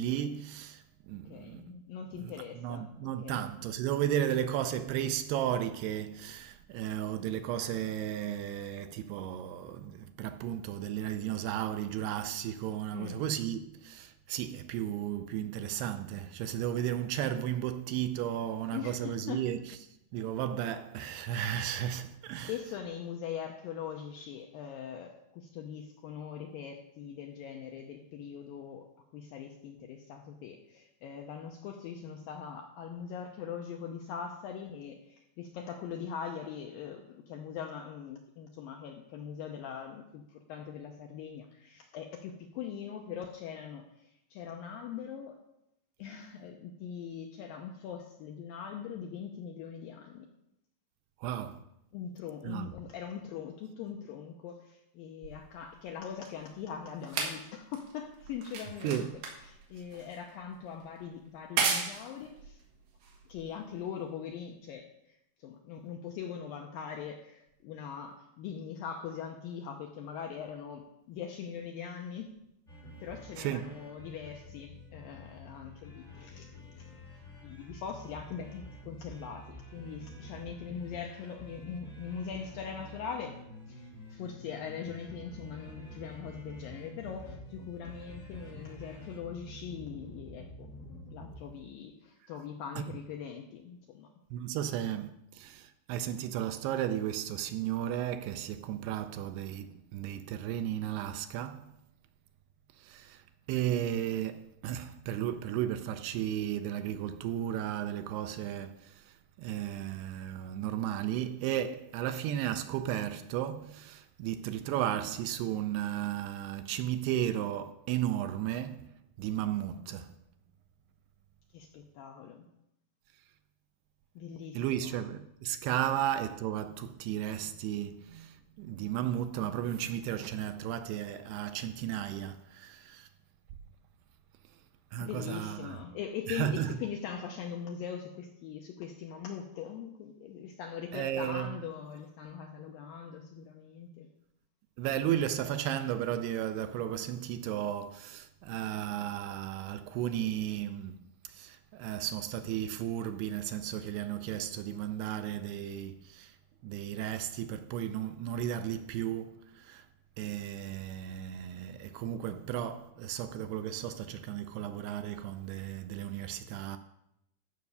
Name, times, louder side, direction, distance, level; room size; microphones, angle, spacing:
voice 1, 0.0-1.6 2.1-19.8 20.1-22.5 51.2-51.6 52.4-52.7 58.8-59.1 73.4-73.8 94.3-101.7 102.8-103.2 103.5-118.9 119.2-120.1 124.5-133.1 134.9-135.8 136.3-136.8 140.9-141.6 144.8-151.0 151.3-156.3 156.6-159.9 160.2-166.8, right 11 dB, 80° right, 2.5 m, -34 dB
voice 2, 1.3-2.9 3.2-3.4 12.9-13.2 18.7-19.5 22.3-28.8 29.1-45.4 46.0-50.3 51.9-59.1 59.4-62.6 63.3-72.3 73.0-77.0 77.4-83.4 83.7-90.7 91.1-94.1 121.5-122.5 124.2-125.0 135.0-144.1, left 7 dB, 80° left, 2.1 m, -41 dB
sound 1, 55.2-63.8 64.7-64.8, right 5 dB, 65° right, 3.3 m, -37 dB
sound 2, 72.7-91.6, equal, 30° left, 1.5 m, -48 dB
14.0 x 5.9 x 5.4 m
omnidirectional pair, 4.9 m